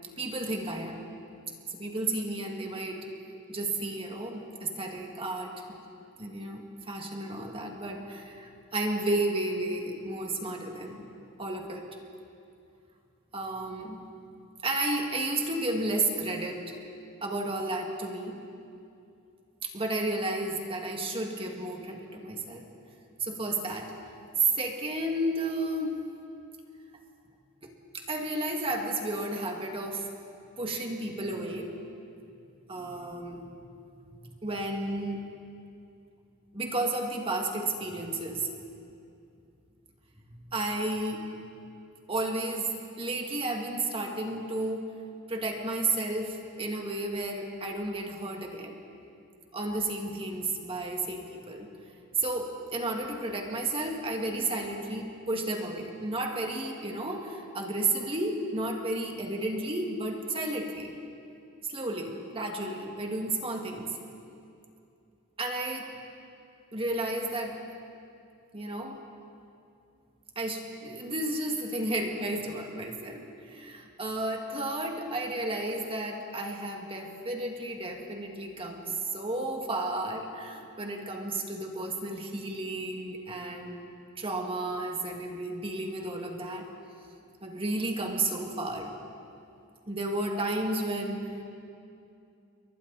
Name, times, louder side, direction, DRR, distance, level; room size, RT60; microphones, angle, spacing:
voice 1, 0.2-1.0 1.7-3.0 3.5-5.8 6.2-11.1 11.4-11.8 13.3-14.0 14.6-16.6 17.2-18.4 19.6-22.7 23.2-23.9 24.5-26.0 27.9-30.1 30.6-31.7 32.7-33.7 34.2-35.2 36.5-38.5 40.3-41.2 42.1-42.7 43.0-44.9 45.3-48.7 49.5-51.7 52.2-60.9 61.7-63.9 65.4-65.9 66.7-67.6 68.5-69.0 70.4-83.8 84.2-86.7 87.4-88.9 89.9-91.2, right 2 dB, 25° right, 2 dB, 2.1 m, -32 dB
29.5 x 23.0 x 4.2 m, 2.6 s
head